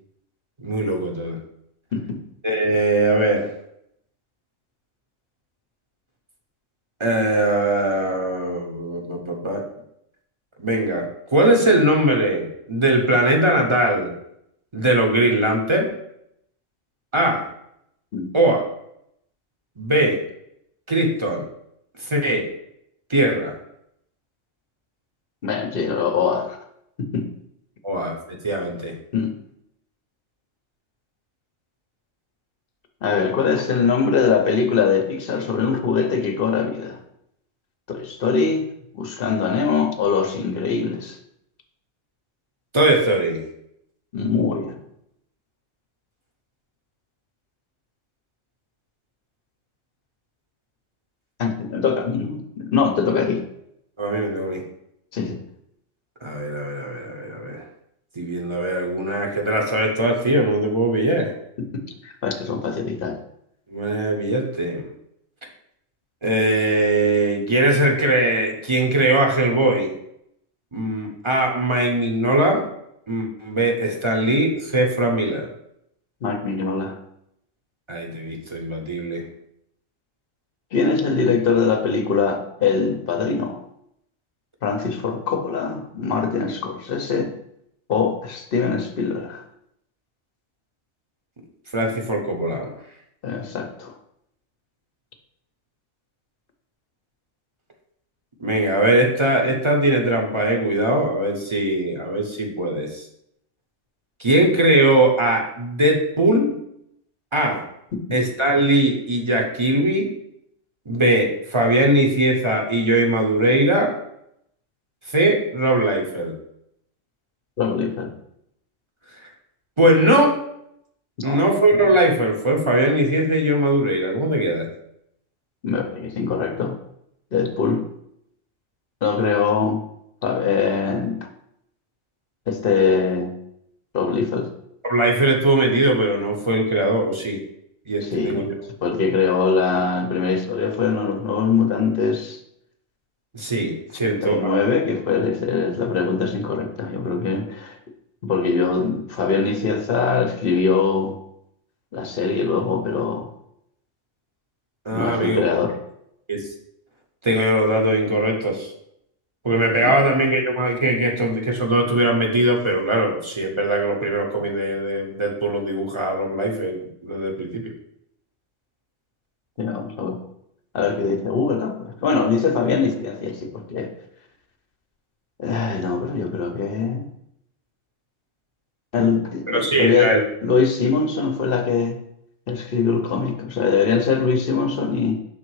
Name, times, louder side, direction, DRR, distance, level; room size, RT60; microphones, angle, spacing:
voice 1, 0.6-1.4 2.4-3.5 7.0-9.6 10.6-14.1 14.7-15.9 17.1-17.4 18.3-18.6 19.8-20.2 20.9-21.5 22.0-22.5 23.1-23.6 27.8-28.1 28.4-29.0 42.7-43.4 54.0-54.6 56.2-57.6 58.2-61.3 63.7-64.9 66.2-69.9 70.7-72.6 73.1-75.5 77.9-79.2 91.7-92.7 98.4-103.0 104.2-106.5 107.3-107.6 108.1-110.1 110.9-113.9 115.1-116.3 119.8-120.3 121.2-124.7 134.8-137.4 137.9-138.5 143.3-144.5 154.8-155.5 156.3-156.5 157.2-158.7 159.4-167.7 179.5-180.2, right 1 dB, 25° right, 1 dB, 0.8 m, -20 dB
voice 2, 25.4-26.6 27.0-27.3 29.1-29.3 33.0-37.0 37.9-38.7 38.9-41.2 44.1-44.8 51.4-53.4 55.1-55.4 61.6-63.2 76.2-77.0 80.7-83.6 84.6-87.3 87.9-89.4 93.2-93.9 117.6-118.1 121.2-121.4 125.6-126.8 127.3-127.9 129.0-129.8 130.2-131.3 132.5-133.4 133.9-134.5 138.0-138.6 138.8-142.4 144.0-147.8 148.2-151.2 151.9-153.3 154.9-155.7 159.8-159.9 169.6-170.2 170.7-173.9 175.4-177.1 178.9-182.0 182.5-185.1, left 5 dB, 50° left, 5 dB, 0.9 m, -22 dB
5.9 x 3.7 x 4.7 m, 0.76 s
omnidirectional pair, 1.4 m